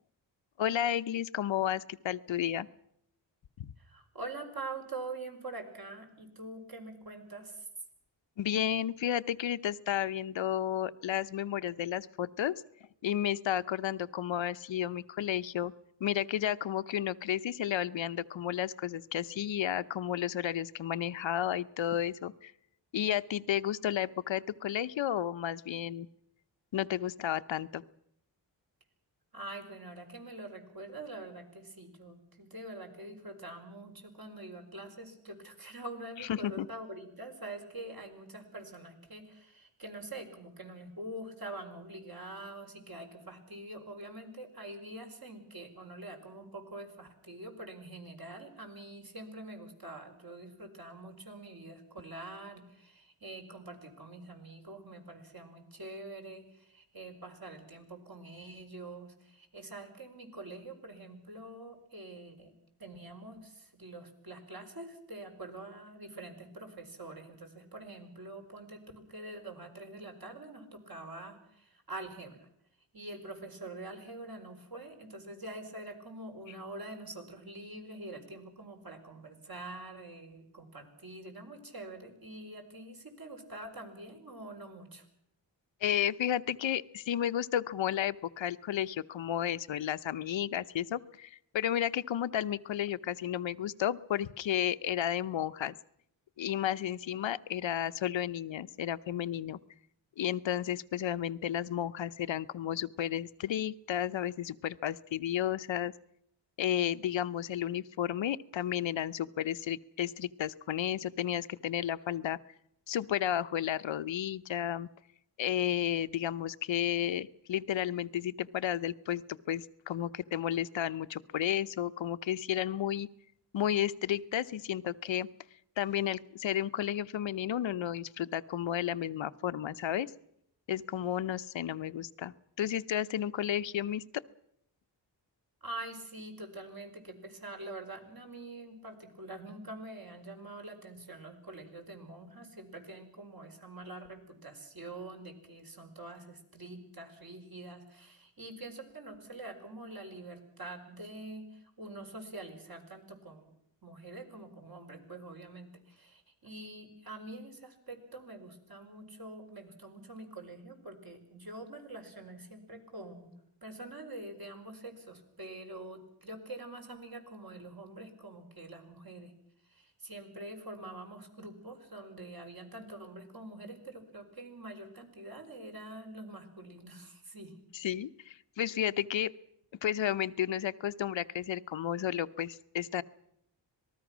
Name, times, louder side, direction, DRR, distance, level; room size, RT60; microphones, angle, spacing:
voice 1, 0.6-2.7 3.6-3.7 8.4-12.5 13.0-15.7 16.0-22.5 22.9-26.1 26.7-27.8 36.3-36.7 85.8-95.7 96.4-99.6 100.2-105.9 106.6-112.4 112.9-114.9 115.4-123.1 123.5-125.3 125.8-130.1 130.7-134.0 177.7-179.3 179.8-183.0, left 11 dB, 85° left, 14 dB, 0.8 m, -32 dB
voice 2, 3.8-7.7 29.3-62.5 62.8-72.5 72.9-85.1 135.6-153.5 153.8-169.3 169.7-177.6, right 2 dB, 55° right, 3 dB, 5.2 m, -45 dB
26.0 x 19.5 x 6.2 m, 0.73 s
wide cardioid pair, 75°, 44 cm